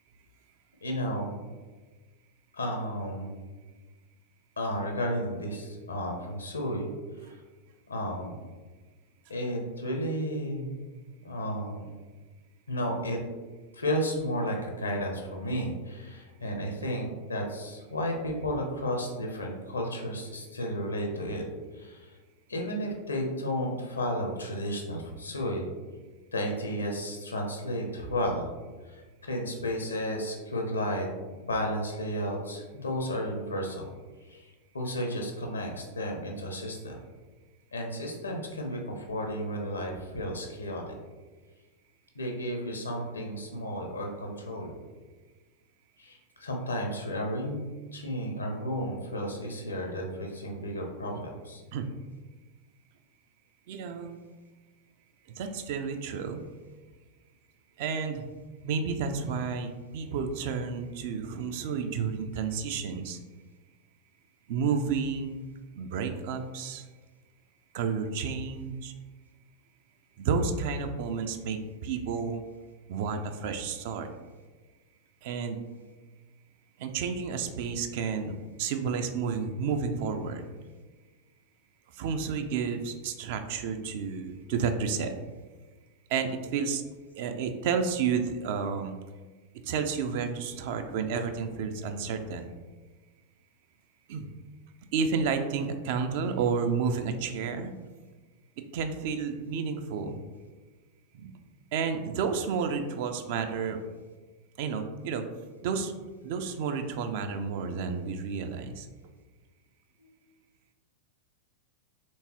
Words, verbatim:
you know, um, uh, regarding this uh, feng shui, um, it really, um, no, it feels more like a guidance for me. And I think that's why people across different cultures still relate to it. Even if they don't follow traditional feng shui, the ideas translate well. Clean spaces, good light, balanced layouts, those are universal. Feng just connects them into a system. And systems can be comforting when life feels chaotic. They give you something small or controlled. Sometimes rearranging a room feels easier than fixing bigger problems. You know, that's very true. And maybe that's why people turn to feng shui during transitions, moving, breakups, career change. Those kind of moments make people want a fresh start. And and changing a space can symbolize moving moving forward. Feng Shui gives structure to to that reset, and it feels uh, it tells you th- um, it tells you where to start when everything feels uncertain. Even lighting a candle or moving a chair, it can feel meaningful. And those small rituals matter. You know, you know those those small rituals matter more than we realize.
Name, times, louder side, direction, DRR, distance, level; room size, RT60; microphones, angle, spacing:
voice 1, 0.8-1.4 2.5-3.5 4.6-6.9 7.3-7.4 7.9-8.3 9.3-10.9 11.2-12.0 12.7-13.2 13.7-21.4 21.7-22.1 22.5-25.7 26.3-28.5 28.9-33.9 34.3-34.5 34.7-37.0 37.7-40.9 42.1-44.7 46.0-47.6 47.9-51.6 110.0-110.1, equal, 75° left, 2 dB, 0.8 m, -33 dB
voice 2, 53.7-54.2 55.4-56.4 57.8-58.3 58.6-63.2 64.5-65.5 65.7-66.9 67.7-68.9 70.2-72.4 72.9-74.1 75.2-75.6 76.8-80.4 81.9-85.1 86.1-86.8 87.2-88.9 89.6-92.5 94.1-94.3 94.9-97.7 98.7-100.2 101.1-101.3 101.7-103.8 104.6-105.3 105.6-105.9 106.2-108.9, right 5 dB, 50° right, 7 dB, 0.4 m, -31 dB
4.5 x 3.3 x 3.0 m, 1.3 s
figure-of-eight pair, 90°, 0 cm